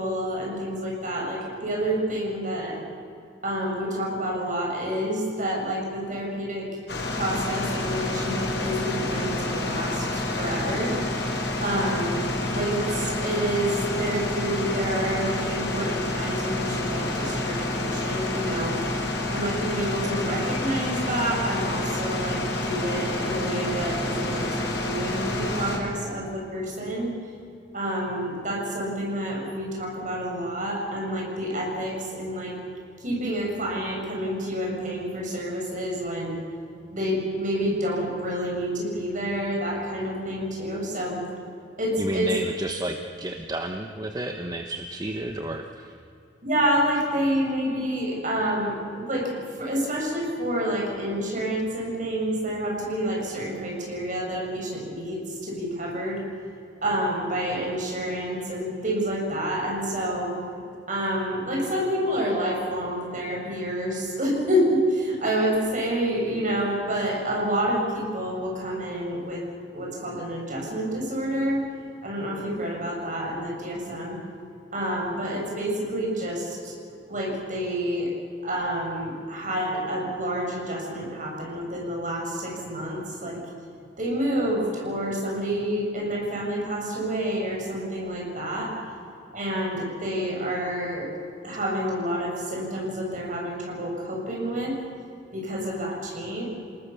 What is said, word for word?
and things like that. Like the other thing that um, we talk about a lot is that like the therapeutic process and relationship isn't going to last forever. Um, it's it is therapeutic. There are like different kinds of discrimination. You know, like being able to recognize that and also like do it in a way that is the progress of the person. Um, that's something that we talk about a lot, and like the ethics in like keeping a client coming to you and paying for services when they maybe don't really need to be there, that kind of thing too. So it's You mean they would it's just like get done with it and they've succeeded, or yeah, like they maybe um like for, especially for like insurance and things, there have to be like certain criteria that a patient needs to be covered um, by insurance and things like that. And so um, like some people are lifelong therapiers, I would say, you know, but a lot of people will come in with what's called an adjustment disorder. I don't know if you've read about that in the D S M. Um, but it's basically just like they um, had a large adjustment happen within the last six months. Like they moved, or somebody in their family passed away, or something like that. And they are having a lot of symptoms that they're having trouble coping with because of that change.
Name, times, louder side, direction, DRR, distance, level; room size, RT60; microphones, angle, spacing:
voice 1, 0.0-2.8 3.4-6.7 7.1-11.0 11.6-18.8 19.3-27.1 27.7-32.5 33.0-36.4 36.9-41.2 41.8-42.3 46.4-56.2 56.8-60.3 60.9-69.4 69.7-71.6 72.0-74.2 74.7-78.1 78.4-83.4 84.0-88.7 89.3-91.1 91.4-94.7 95.3-96.4, equal, 45° right, -1 dB, 6.9 m, -28 dB
sound 1, 6.9-25.8, left 2 dB, 65° left, 6.2 m, -28 dB
voice 2, 42.0-46.0, right 1 dB, 20° right, 5 dB, 1.0 m, -31 dB
28.0 x 19.5 x 6.9 m, 2.6 s
head